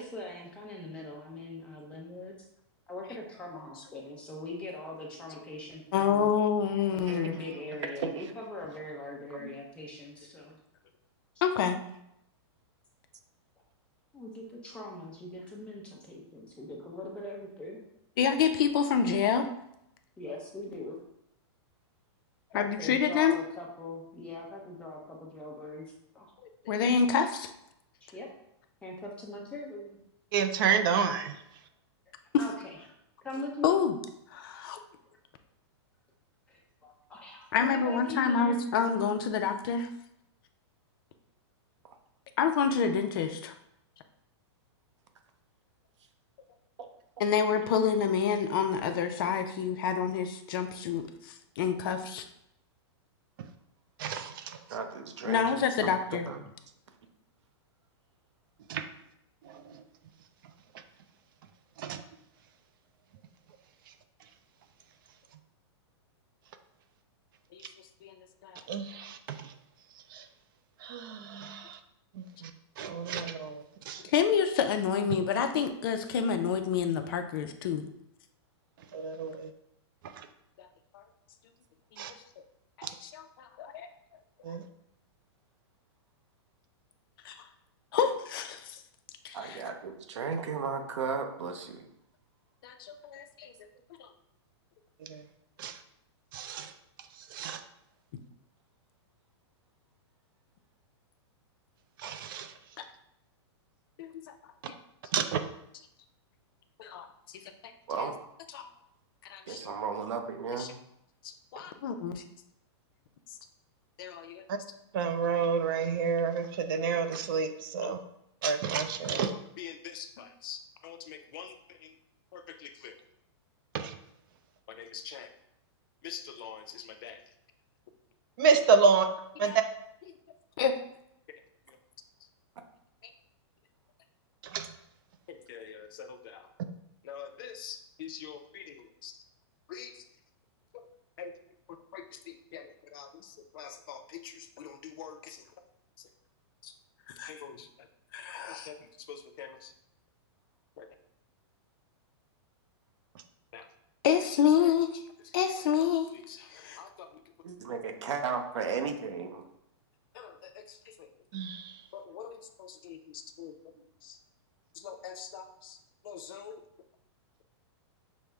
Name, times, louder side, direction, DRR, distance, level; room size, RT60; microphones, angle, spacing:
voice 1, 0.0-2.4 2.9-6.3 6.9-10.6 14.1-17.8 20.2-21.0 22.5-25.8 26.1-26.3 28.0-28.3 28.8-30.0 32.4-32.8 33.2-33.8 36.5-38.6, left 2 dB, 10° left, -2 dB, 0.7 m, -41 dB
voice 2, 5.9-7.4 11.4-11.8 18.2-19.5 22.5-23.4 26.7-27.5 32.3-32.4 33.6-33.9 34.3-34.8 37.5-39.9 42.4-43.5 47.2-52.2 55.3-56.3 67.5-67.7 68.0-68.1 68.4-68.6 74.0-77.9 80.6-80.7 80.9-81.0 82.8-83.9 87.2-87.4 87.9-88.8 89.2-89.6 92.6-93.5 94.0-94.1 102.8-102.9 104.0-104.3 106.8-107.1 107.6-107.7 108.5-108.7 109.2-109.7 110.6-110.7 111.2-112.2 114.0-114.4 117.8-117.9 119.1-119.2 119.6-121.5 121.8-121.9 122.3-122.9 124.7-125.3 126.0-127.2 129.4-129.6 130.6-130.7 135.3-136.4 137.1-139.1 139.7-139.9 141.2-141.3 141.9-145.4 146.6-146.7 147.1-147.7 148.1-148.8 149.1-149.7 150.8-150.9 153.5-153.6 154.0-155.0 155.3-156.9 160.2-160.5 161.0-161.1 161.9-163.5 164.0-164.1 164.8-165.8 166.0-166.5, left 7 dB, 50° left, 8 dB, 0.4 m, -30 dB
voice 3, 7.5-8.3 9.3-9.5 41.8-41.9 46.8-46.9 47.5-47.6 54.7-56.4 74.0-74.1 89.3-91.9 107.9-108.2 109.5-110.8 157.4-159.4, right 5 dB, 90° right, 6 dB, 0.7 m, -35 dB
voice 4, 30.3-31.4 53.4-53.5 54.0-54.6 58.7-58.8 59.4-59.8 61.8-62.0 63.9-64.0 68.7-69.5 69.9-70.3 70.8-71.8 72.1-74.0 78.9-79.5 80.0-80.3 82.0-82.1 82.8-82.9 84.4-84.7 95.0-95.3 95.6-95.8 96.3-96.7 97.1-97.6 102.0-102.5 105.1-105.4 114.5-114.6 114.9-118.0 118.4-119.3 123.7-124.0 128.4-129.1 129.4-129.6 134.4-134.7 161.3-161.8, right 5 dB, 50° right, 8 dB, 0.4 m, -29 dB
6.2 x 2.1 x 3.4 m, 0.78 s
hypercardioid pair, 155°, 15 cm